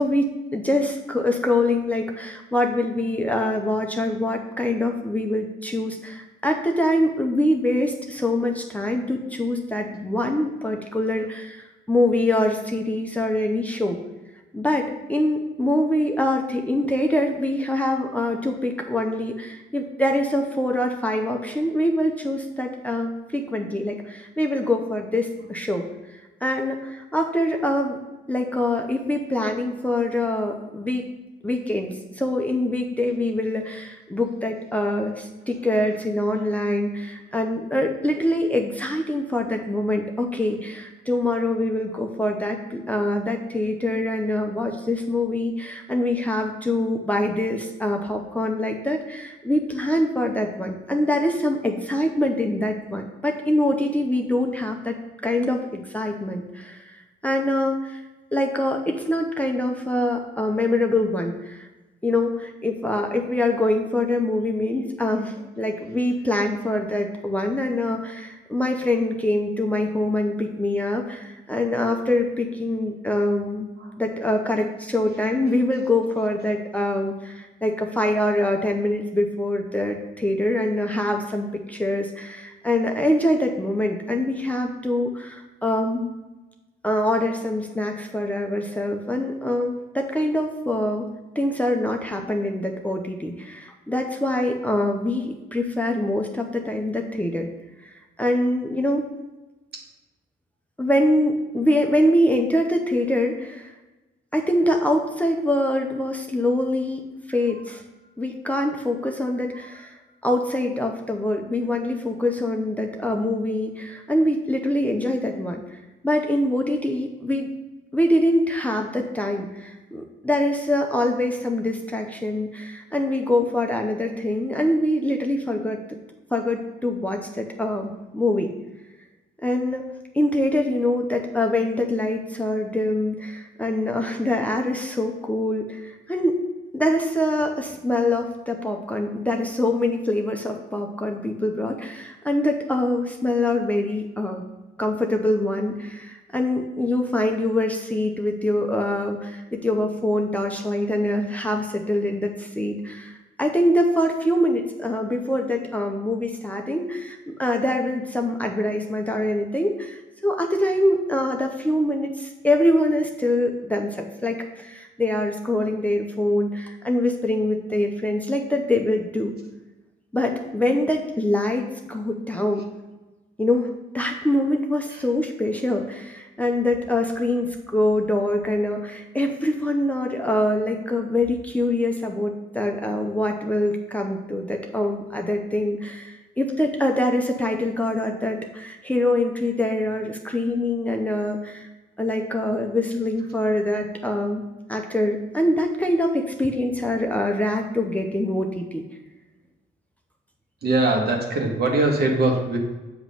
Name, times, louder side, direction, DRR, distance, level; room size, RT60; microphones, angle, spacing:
voice 1, 0.0-14.0 14.5-28.0 28.3-31.0 31.4-55.0 55.2-58.0 58.3-61.7 62.0-73.7 74.0-86.1 86.8-91.1 91.3-97.5 97.8-97.9 98.2-99.1 100.8-103.7 104.3-107.0 107.3-107.8 108.2-110.0 110.2-115.8 116.0-117.5 117.9-125.8 126.3-128.5 129.4-129.8 130.1-136.4 136.7-144.4 144.8-169.3 170.1-172.7 173.4-191.7 192.0-194.4 194.7-198.8, left 1 dB, 5° left, 2 dB, 0.7 m, -24 dB
voice 2, 200.6-202.6, right 2 dB, 55° right, 1 dB, 1.5 m, -22 dB
7.4 x 3.1 x 5.4 m, 1.1 s
cardioid pair, 90°, 20 cm